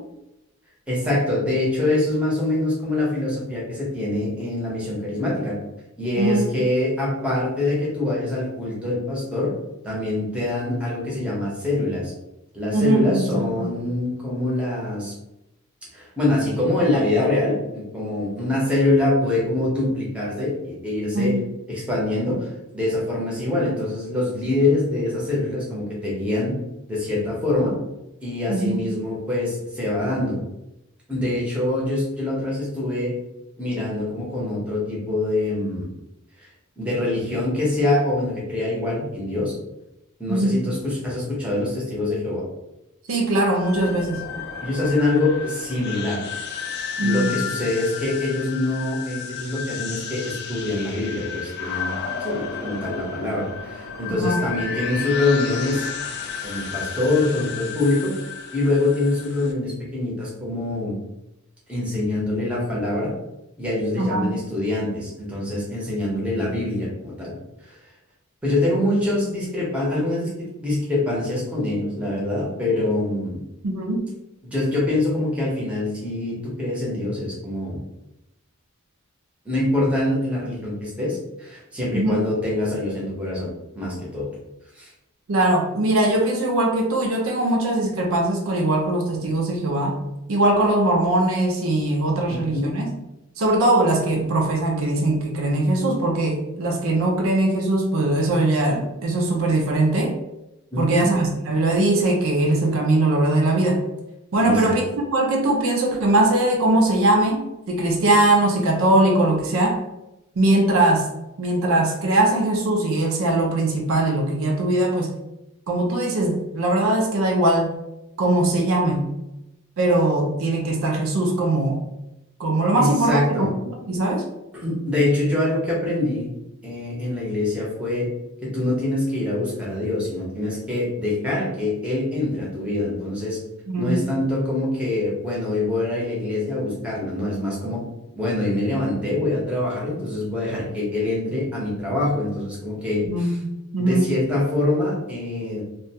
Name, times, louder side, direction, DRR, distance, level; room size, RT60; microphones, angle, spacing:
voice 1, 0.9-5.5 6.0-9.5 9.8-12.1 12.5-15.1 15.9-21.4 21.7-26.5 26.9-27.7 28.2-30.4 31.1-33.1 33.6-35.9 36.4-36.5 36.8-39.5 40.2-42.4 44.6-46.2 47.0-55.9 56.4-58.1 58.5-61.0 61.7-63.1 63.6-67.3 68.4-73.4 74.4-77.8 79.4-83.5 83.7-84.3 84.8-84.9 92.3-92.7 100.7-101.1 104.4-104.8 122.8-123.5 124.5-126.3 126.6-128.1 128.4-133.4 133.8-137.8 138.1-143.4 143.8-145.6, left 2 dB, 5° right, -5 dB, 0.7 m, -24 dB
voice 2, 6.2-6.5 12.7-13.7 21.1-21.4 28.5-28.8 40.3-40.6 43.1-44.2 47.0-47.3 54.1-54.4 64.0-64.3 73.6-74.1 81.9-82.2 85.3-90.0 90.3-92.9 93.4-100.1 100.8-103.8 104.3-109.8 110.4-111.1 111.4-115.1 115.7-117.7 118.2-119.1 119.8-121.8 122.4-124.2 133.7-134.0 143.1-144.0, right 2 dB, 70° right, 0 dB, 0.5 m, -21 dB
sound 1, 43.5-59.5, left 6 dB, 50° left, 0.3 m, -32 dB
2.4 x 2.2 x 2.7 m, 0.91 s
head